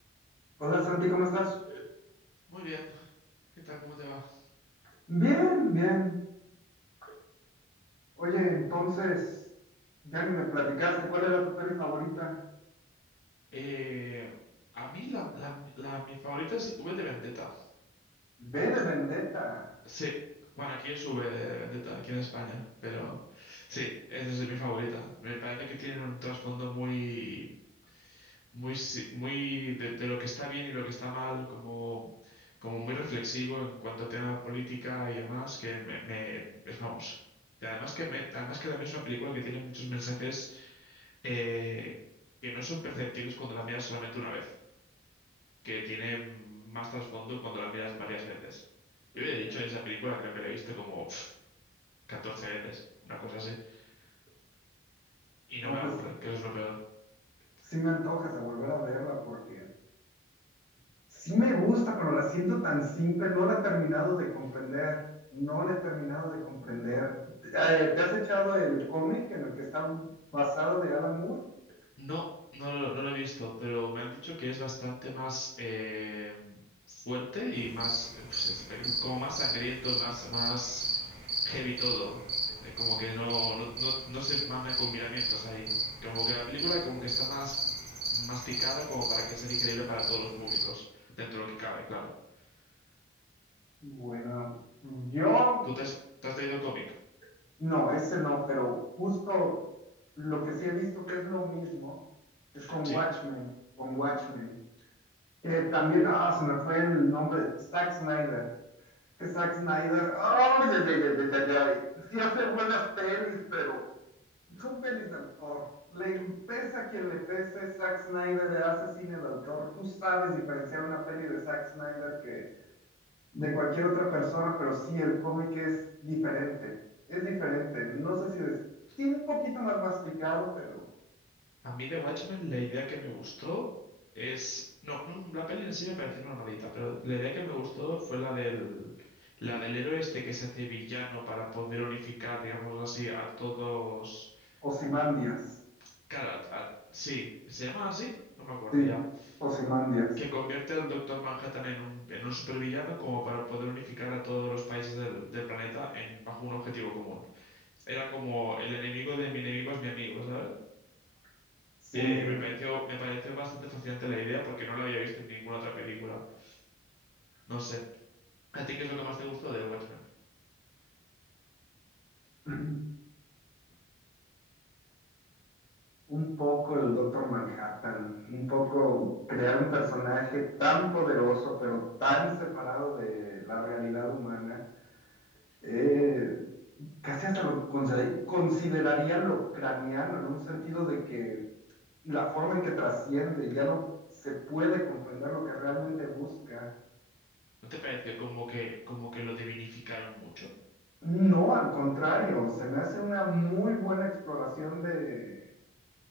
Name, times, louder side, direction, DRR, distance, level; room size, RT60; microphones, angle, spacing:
voice 1, 0.6-1.8 5.1-6.2 8.2-9.3 10.0-12.4 18.4-19.6 55.6-55.9 57.7-59.6 61.1-65.0 65.3-71.4 93.8-94.5 94.8-95.6 97.6-99.5 100.2-102.0 102.5-103.5 103.8-104.5 105.4-108.5 109.2-113.8 114.6-115.6 115.9-122.4 123.3-125.7 126.0-126.7 127.1-128.5 129.0-130.8 144.6-145.4 148.7-148.9 149.4-150.1 161.9-162.4 172.4-172.8 176.1-184.6 185.6-186.5 186.8-191.4 192.0-193.8 194.2-196.7 201.0-205.4, equal, 20° left, -8 dB, 1.5 m, -30 dB
voice 2, 2.5-3.1 3.6-4.4 13.5-14.3 14.7-17.6 19.8-20.1 20.6-27.5 27.9-37.2 37.6-41.9 42.4-44.5 45.6-48.6 49.1-51.3 52.1-53.9 55.5-56.8 72.0-72.2 72.5-76.6 76.9-82.2 82.6-85.7 86.0-87.5 88.1-92.1 95.8-95.9 96.2-96.8 102.8-103.0 131.6-133.6 134.1-144.6 146.1-148.1 148.4-149.0 149.3-149.4 150.2-160.6 161.9-166.6 167.5-167.8 168.5-170.0 197.6-200.5, left 1 dB, 60° left, -5 dB, 0.7 m, -37 dB
sound 1, 77.6-90.7, right 1 dB, 35° right, 0.8 m, -33 dB
4.4 x 2.3 x 2.8 m, 0.83 s
head